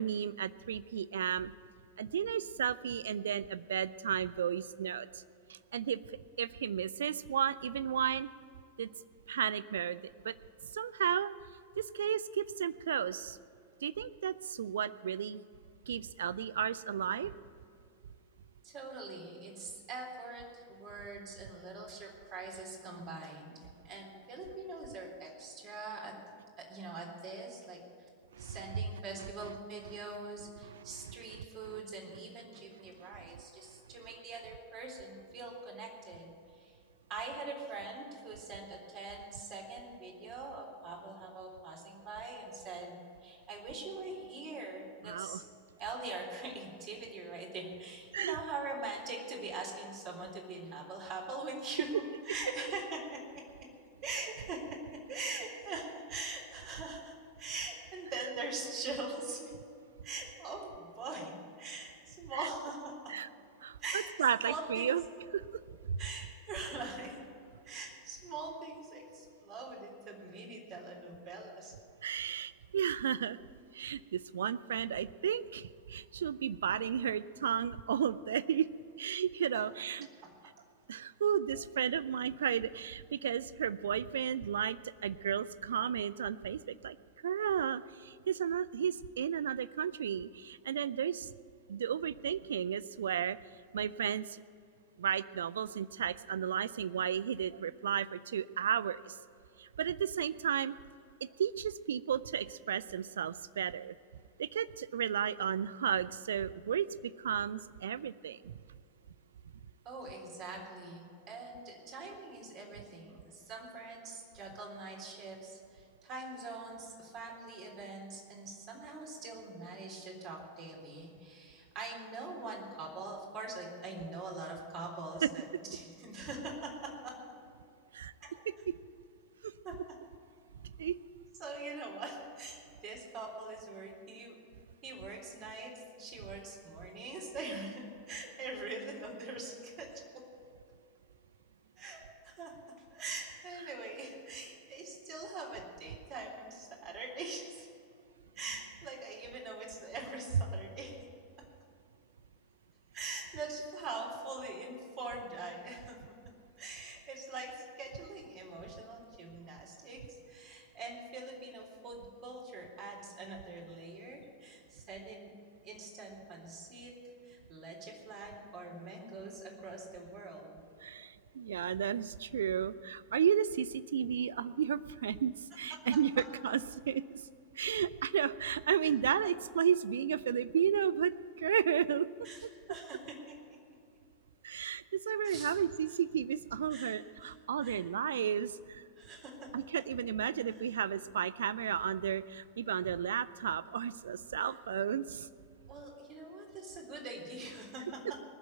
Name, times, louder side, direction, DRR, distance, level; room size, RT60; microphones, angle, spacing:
voice 1, 0.0-1.5 2.0-5.1 5.5-6.0 6.4-8.3 8.8-8.9 9.3-10.3 10.7-11.3 11.8-13.4 13.8-15.4 15.9-17.3 28.3-28.6 30.6-31.4 45.0-45.4 48.1-48.4 62.4-62.5 63.1-63.3 63.6-65.0 65.3-65.5 65.9-66.0 72.0-73.4 73.7-78.7 79.0-80.1 80.9-84.8 85.0-87.0 87.2-91.3 91.7-93.4 93.7-94.4 95.0-99.1 99.6-100.8 101.4-104.0 104.4-108.5 125.2-125.3 127.9-128.1 129.4-129.5 130.8-131.0 170.8-176.1 176.4-176.6 176.9-177.3 177.6-182.1 184.4-188.8 189.5-195.3, right 9 dB, 65° right, 18 dB, 0.4 m, -33 dB
voice 2, 18.6-23.6 23.8-26.1 26.6-28.1 28.4-36.8 37.1-45.4 45.8-53.7 54.0-59.5 60.0-63.2 63.8-64.1 64.4-65.0 66.0-67.2 67.6-71.7 79.5-79.6 109.9-125.4 125.7-127.1 128.2-128.4 129.6-129.7 131.4-134.4 134.8-135.7 136.0-140.2 141.8-142.5 142.9-147.7 148.3-151.0 152.9-156.0 156.6-160.0 160.3-165.3 165.6-166.9 167.2-170.7 178.8-178.9 182.2-183.6 185.2-185.6 186.7-187.0 187.2-187.4 187.6-187.8 188.1-188.2 189.0-189.5 190.4-190.6 194.4-194.6 195.7-198.0, right 3 dB, 35° right, 0 dB, 3.7 m, -43 dB
19.5 x 7.4 x 9.1 m, 2.4 s
figure-of-eight pair, 90°, 0 cm